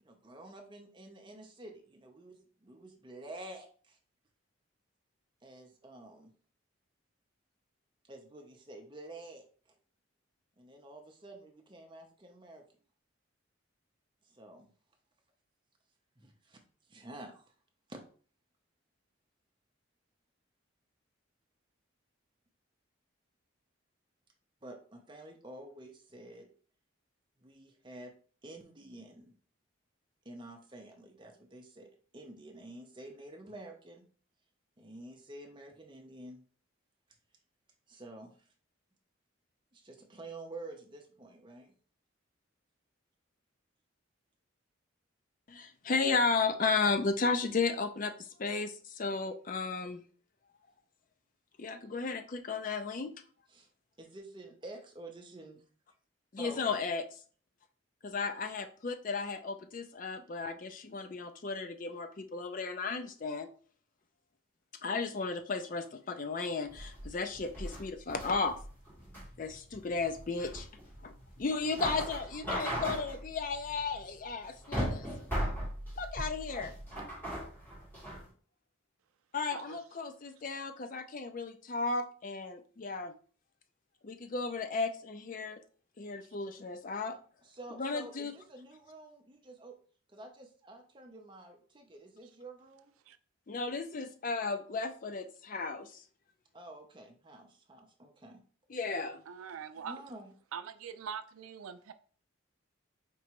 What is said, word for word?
you know, growing up in, in the inner city, you know, we was we was black, as um as Boogie say, black, and then all of a sudden we became African American. So, child. But my family always said we had Indian in our family. That's what they said. Indian. They ain't say Native American. They ain't say American Indian. So it's just a play on words at this point, right? Hey y'all. Um, Latasha did open up the space, so um, yeah, I could go ahead and click on that link. Is this in X or is this in? Oh. It's on X. Because I, I had put that I had opened this up, but I guess she wanted to be on Twitter to get more people over there, and I understand. I just wanted a place for us to fucking land, because that shit pissed me the fuck off. That stupid ass bitch. You you guys are you guys go to the D I A ass niggas. Fuck out of here. Alright, I'm gonna close this down because I can't really talk, and yeah. We could go over to X and hear hear the foolishness out. So, We're gonna so do... is this a new room? You just oh, cause I just I turned in my ticket. Is this your room? No, this is uh Left-Footed's house. Oh, okay, house, house, okay. Yeah. All right. Well, I'm, oh. I'm gonna get my canoe and. Pa-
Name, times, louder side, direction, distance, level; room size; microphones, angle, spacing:
voice 1, 0.0-4.0 5.4-6.3 8.0-9.7 10.6-12.6 14.2-14.7 16.2-16.6 16.9-17.5 17.9-18.0 24.6-26.5 27.4-28.1 28.4-29.3 30.2-31.9 32.1-34.1 34.8-36.4 37.9-38.4 39.7-41.7 53.5-53.7 54.0-55.6 56.4-56.8 87.4-89.8 90.1-92.9 96.5-98.4 99.8-100.3, right 1 dB, 25° right, 0.6 m, -49 dB
voice 2, 45.5-50.0 51.6-53.1 56.3-57.0 58.0-63.5 64.8-68.6 69.4-70.7 71.0-75.1 76.0-76.7 79.3-83.2 84.0-85.6 86.0-87.2 87.8-88.3 93.5-96.0 98.7-99.2, left 4 dB, 40° left, 0.4 m, -34 dB
sound 1, 66.7-78.3, equal, 10° left, 1.7 m, -38 dB
voice 3, 79.4-79.8 93.1-93.2 99.3-100.0 100.5-101.9, right 7 dB, 85° right, 0.4 m, -43 dB
4.5 x 3.0 x 2.9 m
head